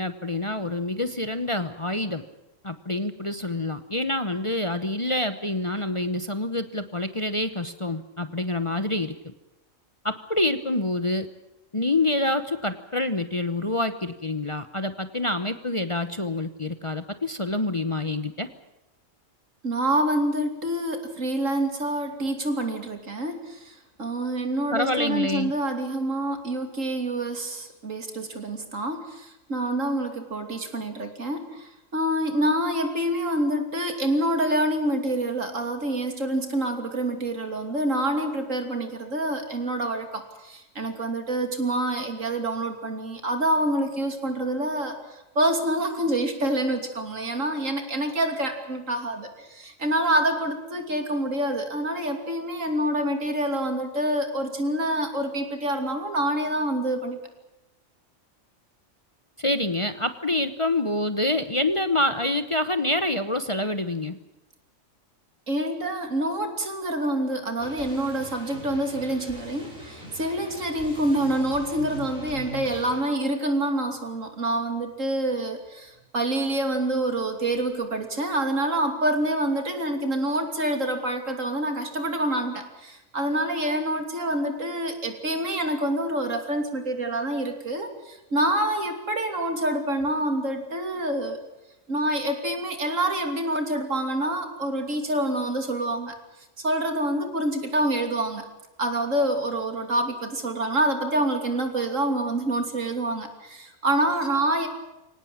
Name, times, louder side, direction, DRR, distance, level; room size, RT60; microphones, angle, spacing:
voice 1, 0.0-2.2 2.6-9.3 10.0-11.3 11.7-18.5 24.7-25.5 59.4-64.2, left 2 dB, 25° left, 10 dB, 1.0 m, -27 dB
voice 2, 19.6-57.2 65.5-91.4 91.9-96.2 96.6-98.4 98.8-104.7, right 1 dB, 70° right, 6 dB, 3.3 m, -27 dB
sound 1, 67.6-73.0, right 1 dB, 35° right, 5.6 m, -42 dB
24.5 x 18.0 x 8.8 m, 0.97 s
omnidirectional pair, 1.4 m